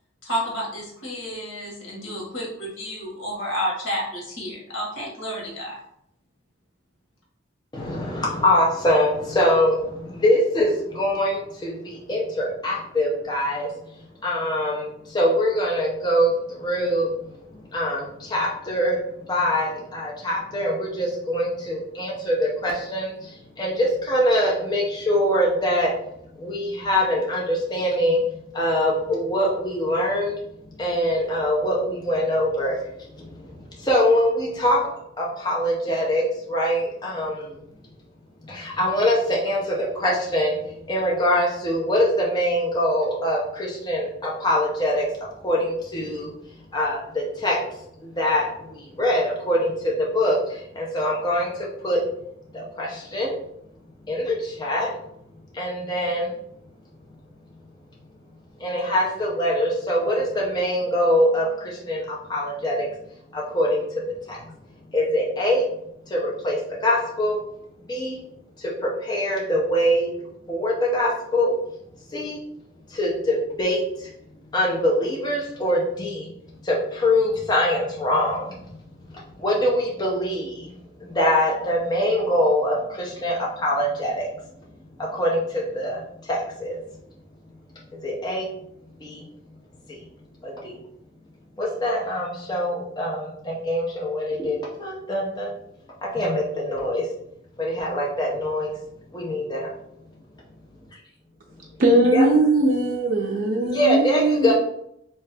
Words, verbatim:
talk about this quiz and do a quick review over our chapters here. Okay, glory to God. Awesome. So this is going to be interactive, guys. Um, so we're going to go through um, chapter by uh, chapter, and we're just going to answer the questions and just kind of make sure that we have an understanding of what we learned and uh, what we went over. So when we talk apologetics, right, um, I want us to answer the question in regards to what is the main goal of Christian apologetics according to uh, the text that we read, according to the book. And so I'm going to put the question in the chat, and then and it has the letters. So what is the main goal of Christian apologetics according to the text? Is it A, to replace the gospel, B, to prepare the way for the gospel, C, to debate unbelievers, or D, to prove science wrong? What do we believe that the main goal of Christian apologetics according to the text is? Is it A, B, C, or D? What's that um, show, um, that game show where they did dun, dun, dun? I can't make the noise, but it had like that noise. We need that. Yeah, yeah, there you go.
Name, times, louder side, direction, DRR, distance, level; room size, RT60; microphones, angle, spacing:
voice 1, 0.2-5.8, equal, 80° left, -3 dB, 1.5 m, -30 dB
voice 2, 7.7-13.7 14.2-17.1 17.7-19.0 19.3-30.4 30.8-34.8 35.2-37.5 38.4-40.6 40.9-45.1 45.4-46.3 46.7-47.6 48.0-52.0 52.5-53.4 54.1-54.9 55.5-56.3 58.6-62.9 63.3-64.0 64.3-64.5 64.9-65.7 66.1-67.4 67.9-68.2 68.6-70.1 70.5-71.5 72.1-72.4 72.9-74.1 74.5-76.3 76.6-78.8 79.1-80.7 81.0-84.3 85.0-86.8 88.0-88.5 89.0-89.2 89.9-90.0 90.4-90.8 91.6-95.5 96.1-97.1 97.6-98.7 99.1-99.7 102.1-102.2 103.7-104.5, equal, 20° left, -3 dB, 0.6 m, -24 dB
voice 3, 101.8-104.5, right 1 dB, 45° right, -1 dB, 0.5 m, -20 dB
3.3 x 2.9 x 3.3 m, 0.76 s
head